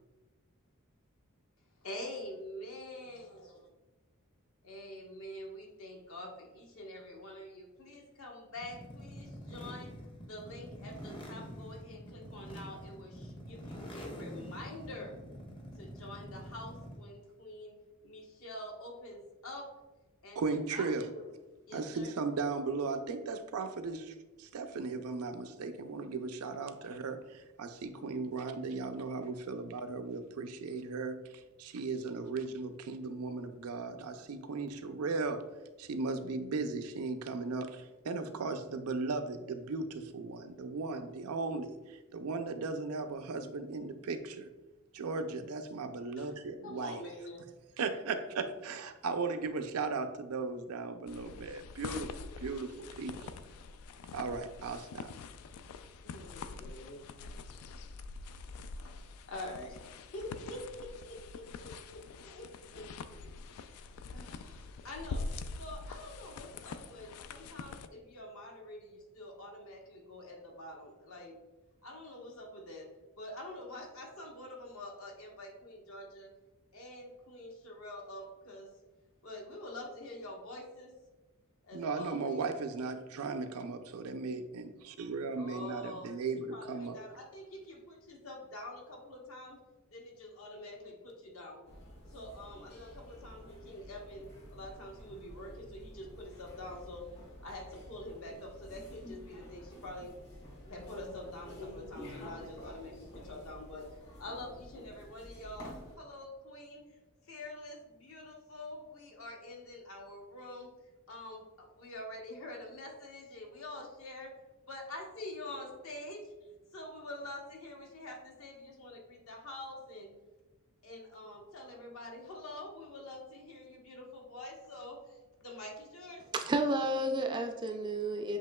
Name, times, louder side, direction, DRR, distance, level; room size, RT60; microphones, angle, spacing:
voice 1, 1.8-3.5 4.6-9.9 10.2-15.1 15.8-17.7 18.0-19.7 20.2-21.2 21.7-22.1 46.2-46.3 46.6-47.4 56.0-57.2 58.2-58.3 58.8-62.5 62.7-62.9 63.5-63.8 64.1-65.2 65.6-71.3 71.8-72.9 73.2-76.3 76.7-78.7 79.2-80.9 81.6-82.5 85.4-89.6 89.9-91.6 92.1-97.0 97.4-100.1 100.7-103.9 104.2-106.8 107.3-110.7 111.1-114.3 114.7-116.3 116.7-120.1 120.8-126.2, left 1 dB, 65° left, 0 dB, 1.0 m, -46 dB
sound 1, 8.6-17.1, equal, 25° left, 0.6 m, -46 dB
voice 2, 20.4-21.1 21.7-35.4 35.8-44.5 44.9-47.0 47.8-52.1 52.4-53.3 54.1-55.1 81.7-87.0, right 4 dB, 85° right, 8 dB, 0.4 m, -37 dB
sound 2, 51.1-67.9, left 4 dB, 85° left, 0.3 m, -45 dB
sound 3, 91.6-105.9, left 1 dB, 50° left, 1.3 m, -50 dB
voice 3, 126.3-128.4, right 1 dB, 20° right, 6 dB, 0.3 m, -31 dB
7.5 x 2.9 x 2.2 m, 1.1 s
head